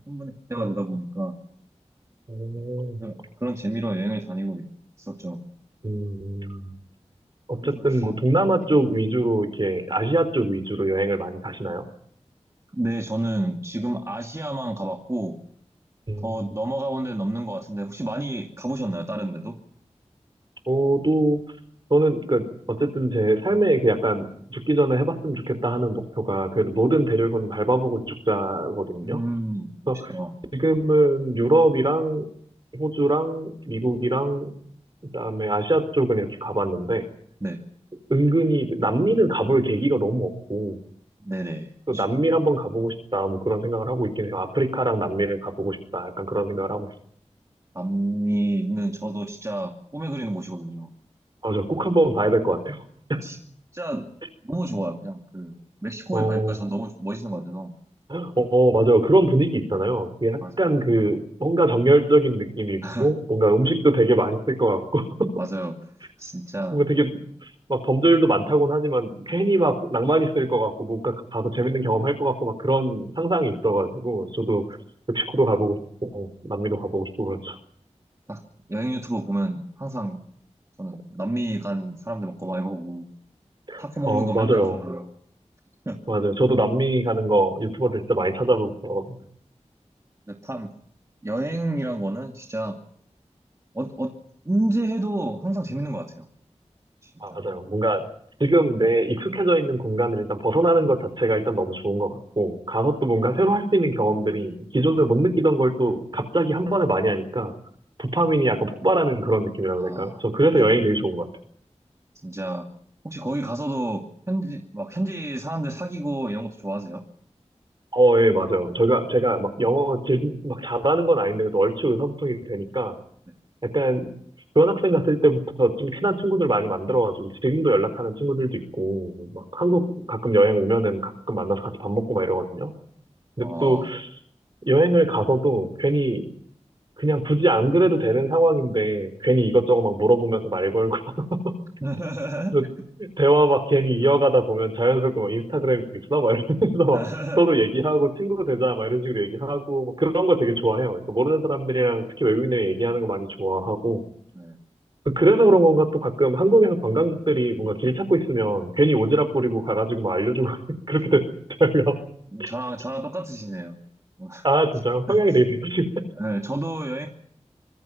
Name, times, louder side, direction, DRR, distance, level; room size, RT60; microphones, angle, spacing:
voice 1, 0.1-1.4 3.0-4.7 5.0-5.4 7.6-8.1 12.7-15.4 16.2-19.6 29.0-30.3 37.4-37.6 41.2-42.0 47.7-50.9 53.2-53.4 53.7-54.0 54.4-57.7 60.4-60.5 62.8-63.1 65.4-65.8 66.2-66.8 78.3-78.4 78.7-80.3 80.8-83.1 83.8-85.0 85.9-86.0 90.3-90.7 91.2-92.8 93.7-94.1 94.4-96.3 97.0-97.4 109.7-110.2 110.5-110.7 112.2-112.7 113.0-117.0 133.4-133.9 141.8-142.6 146.9-147.4 154.3-154.6 162.3-163.7 164.2-164.4 165.1-165.2 166.2-167.1, right 1 dB, 25° right, 2 dB, 2.6 m, -29 dB
voice 2, 2.3-3.0 5.8-6.7 7.5-11.8 16.1-16.3 20.7-21.4 21.9-29.2 29.9-30.1 30.5-32.3 32.7-34.5 35.1-37.0 38.1-40.8 41.9-46.9 51.4-52.8 53.1-53.2 56.1-56.5 58.1-65.3 66.7-74.8 75.1-77.6 83.7-84.8 86.1-89.1 97.2-98.0 98.4-107.5 108.0-111.3 117.9-123.0 123.6-124.1 124.5-132.7 133.4-134.1 134.7-136.3 137.0-141.0 141.3-141.4 142.5-142.6 143.0-147.0 147.4-154.0 155.0-160.6 160.9-161.2 161.6-161.9 162.4-162.5 164.4-165.9, right 1 dB, 40° right, 10 dB, 4.6 m, -22 dB
26.0 x 21.5 x 5.9 m, 0.65 s
wide cardioid pair, 45°, 12 cm